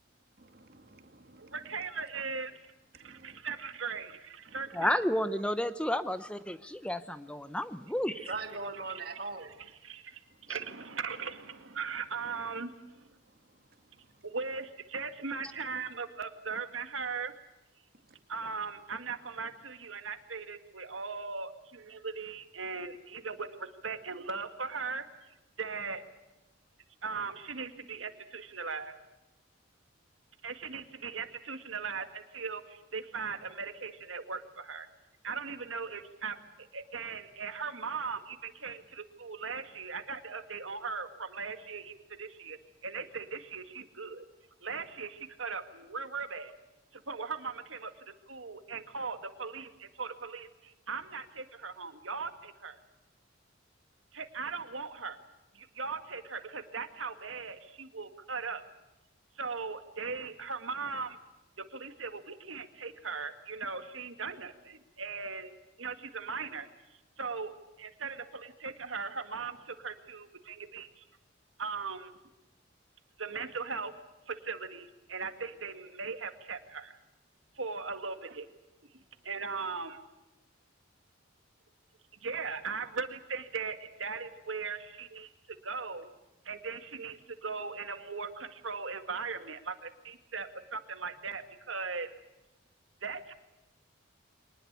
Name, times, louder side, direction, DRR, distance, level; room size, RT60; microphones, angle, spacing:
voice 1, 0.4-1.5 3.0-3.4 8.3-9.5, right 3 dB, 50° right, 7 dB, 2.3 m, -41 dB
voice 2, 1.4-2.5 3.0-5.0 8.2-8.3 8.7-13.1 14.2-17.3 18.3-26.0 27.0-28.9 30.4-34.9 35.2-42.6 42.8-44.3 44.6-46.6 46.9-47.9 48.3-52.8 54.1-55.2 55.5-58.6 59.4-61.2 61.6-65.5 65.8-66.7 67.2-71.0 71.6-72.1 73.2-73.9 74.3-77.0 77.6-78.5 79.2-80.0 82.2-85.3 85.6-86.1 86.4-92.1 93.0-93.3, right 5 dB, 90° right, 8 dB, 2.0 m, -39 dB
voice 3, 4.7-8.3, left 1 dB, 5° left, 12 dB, 0.7 m, -31 dB
24.0 x 20.0 x 8.2 m, 1.0 s
head